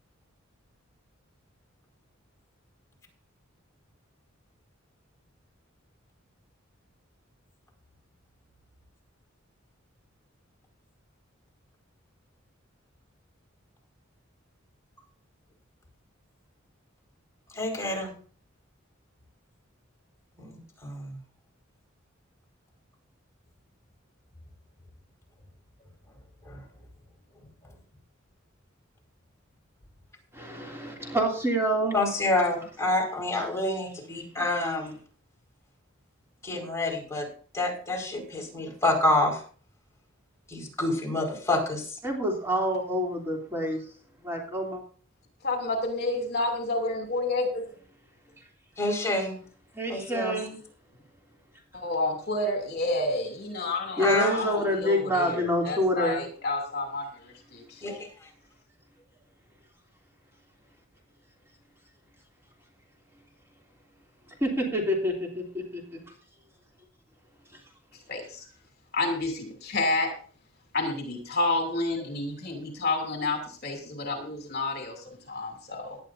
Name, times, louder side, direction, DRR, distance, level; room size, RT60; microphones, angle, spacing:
voice 1, 17.5-18.1 20.4-21.2 26.4-26.6 31.9-35.0 36.4-37.3 37.5-39.4 40.5-42.0 48.8-49.4 49.9-50.4 54.0-54.3 57.8-58.3, left 2 dB, 15° left, 0 dB, 5.2 m, -28 dB
voice 2, 30.3-32.0 42.0-43.8 44.2-44.8 49.7-50.6 54.0-56.2 64.4-65.8, equal, 15° right, -1 dB, 3.0 m, -27 dB
voice 3, 45.4-47.6 51.7-57.8 68.1-68.4 68.9-70.1 70.7-76.0, left 2 dB, 55° left, 2 dB, 2.9 m, -30 dB
18.0 x 11.0 x 2.7 m, 0.43 s
head